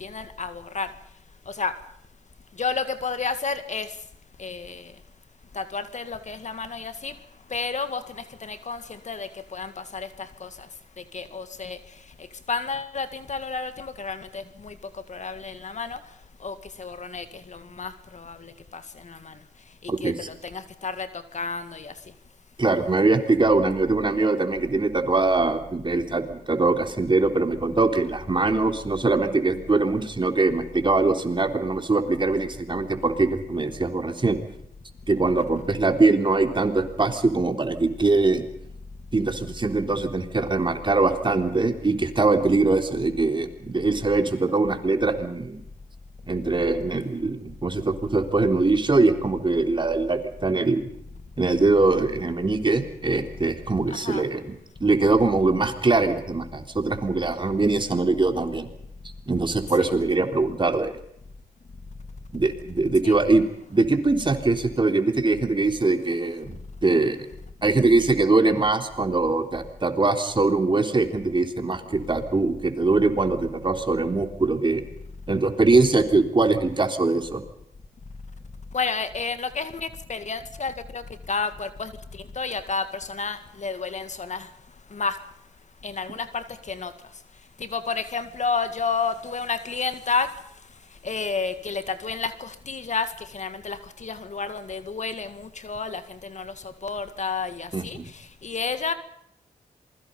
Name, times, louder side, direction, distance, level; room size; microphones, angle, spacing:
voice 1, 0.0-0.9 1.5-1.8 2.6-3.9 4.4-4.9 5.6-7.1 7.5-10.5 11.1-11.8 12.5-14.7 15.1-16.0 16.4-19.3 20.0-21.9 53.9-54.2 63.0-63.2 78.7-81.9 82.4-84.5 84.9-85.2 85.8-86.9 87.6-90.3 91.0-96.5 96.8-98.0 98.4-98.9, left 4 dB, 50° left, 2.1 m, -31 dB
voice 2, 22.6-34.4 35.1-38.4 39.1-45.6 46.3-50.9 51.4-54.5 54.8-58.7 59.3-61.0 62.3-63.4 63.7-67.3 67.6-74.8 75.3-77.4 97.7-98.1, right 3 dB, 30° right, 3.6 m, -22 dB
27.5 x 21.5 x 5.4 m
cardioid pair, 65°, 15 cm